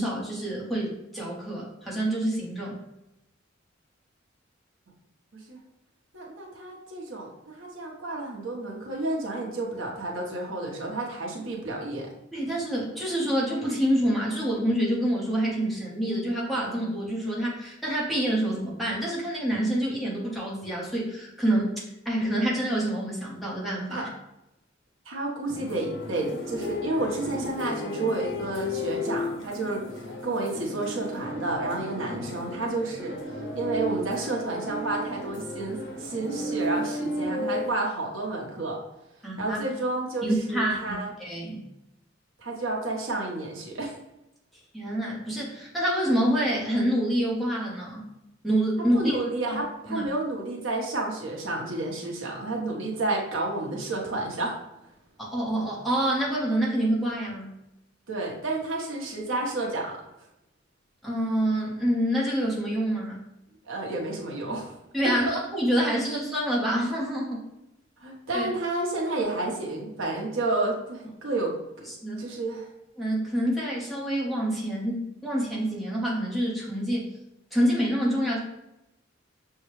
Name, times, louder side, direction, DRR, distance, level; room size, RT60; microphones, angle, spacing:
voice 1, 0.0-2.8 12.3-21.7 22.0-24.1 39.2-39.6 40.2-41.6 44.7-48.1 48.4-49.2 49.5-49.6 49.9-50.0 55.2-57.5 61.0-63.2 64.9-67.4 68.3-68.5 72.0-72.2 73.0-77.1 77.5-78.4, right 1 dB, ahead, -6 dB, 1.1 m, -27 dB
voice 2, 6.1-12.1 23.9-24.0 25.1-29.8 30.2-33.1 33.5-38.8 39.4-41.1 42.4-44.0 48.9-54.5 58.1-60.0 63.7-64.7 65.0-65.1 68.0-71.9 72.2-72.7, right 2 dB, 90° right, -2 dB, 1.0 m, -30 dB
sound 1, 25.5-37.7, left 1 dB, 60° left, 0.7 m, -34 dB
6.4 x 2.3 x 3.2 m, 0.88 s
head